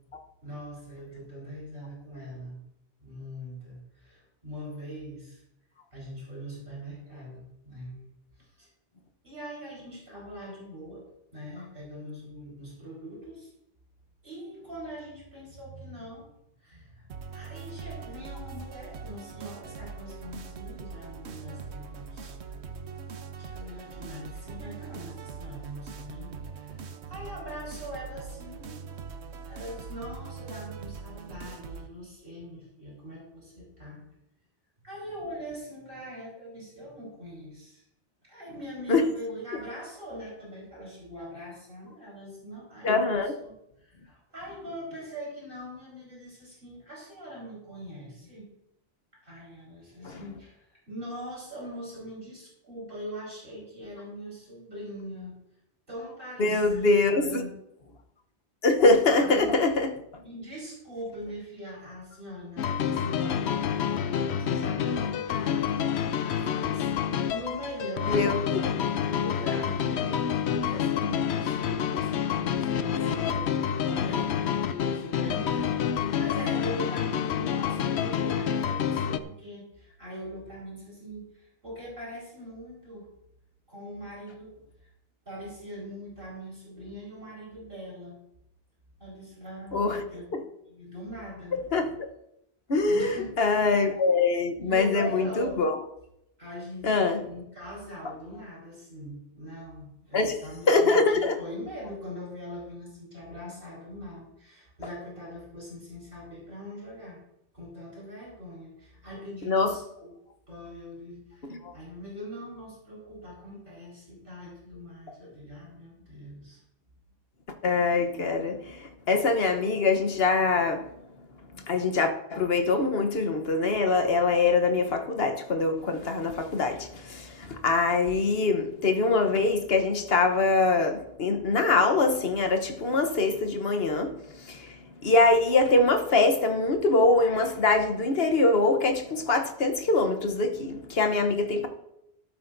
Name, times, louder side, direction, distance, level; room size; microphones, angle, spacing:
voice 1, 0.4-2.6 3.0-5.4 5.9-8.0 8.4-8.7 9.2-11.0 11.3-13.5 14.2-16.3 16.6-22.3 23.3-26.3 26.6-26.8 27.1-28.8 29.5-34.0 34.8-37.8 38.3-43.5 43.8-48.5 49.2-55.3 55.9-57.5 59.1-59.5 60.2-63.7 64.4-68.6 68.9-74.4 74.9-83.1 83.7-84.9 85.3-88.2 89.0-90.2 90.7-91.6 92.8-93.6 93.9-94.1 94.6-95.7 96.4-107.2 107.5-110.1 110.5-116.6, equal, 55° right, 4.7 m, -42 dB
sound 1, 17.1-31.9, right 5 dB, 85° right, 1.1 m, -42 dB
voice 2, 42.8-43.3 50.0-50.2 56.4-57.4 58.6-59.9 68.1-68.6 89.7-90.0 91.7-91.9 92.7-95.7 96.8-97.2 100.1-100.3 100.7-101.4 109.5-109.7 111.5-111.6 117.6-120.8 121.5-134.8 135.0-141.7, left 3 dB, 65° left, 1.3 m, -24 dB
sound 2, 62.6-79.2, left 8 dB, 85° left, 0.9 m, -28 dB
13.0 x 12.0 x 2.6 m
omnidirectional pair, 1.1 m